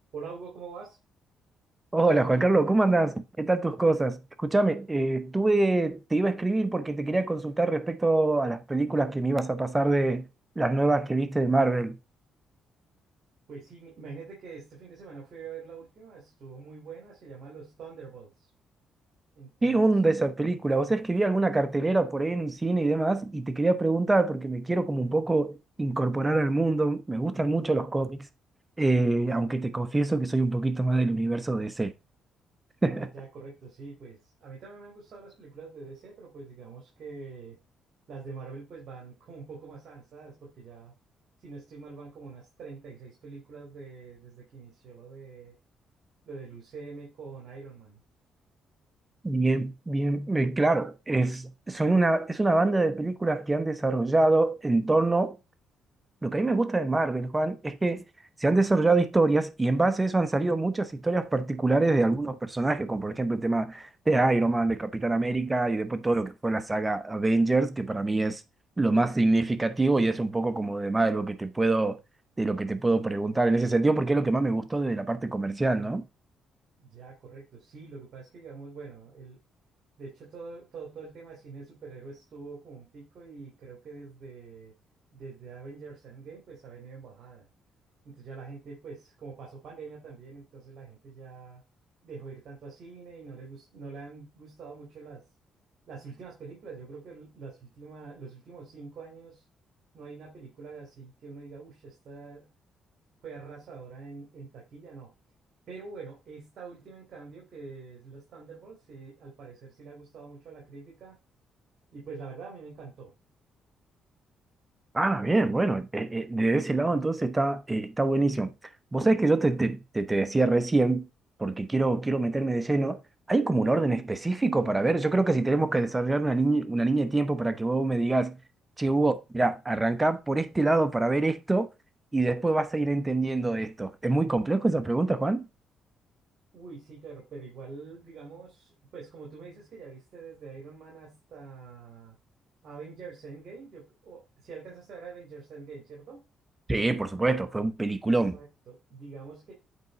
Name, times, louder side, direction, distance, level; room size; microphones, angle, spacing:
voice 1, 0.1-1.0 13.5-18.5 19.3-19.8 32.8-37.6 38.1-40.9 41.4-45.6 46.2-48.0 76.8-79.4 80.0-84.7 85.1-87.5 88.0-91.6 92.0-95.2 95.9-99.4 99.9-102.5 103.2-105.1 105.7-111.2 111.9-113.1 136.5-142.1 142.6-146.2 148.0-149.5, right 4 dB, 65° right, 3.1 m, -45 dB
voice 2, 1.9-10.3 10.6-12.0 19.6-28.3 28.8-31.9 32.8-33.1 49.2-55.4 56.2-58.0 58.4-68.4 68.8-72.0 72.4-76.1 114.9-118.5 118.9-121.1 121.4-123.0 123.3-128.4 128.8-131.7 132.1-135.5 146.7-148.4, right 2 dB, 20° right, 1.0 m, -25 dB
8.4 x 4.5 x 4.0 m
cardioid pair, 90°, 0 cm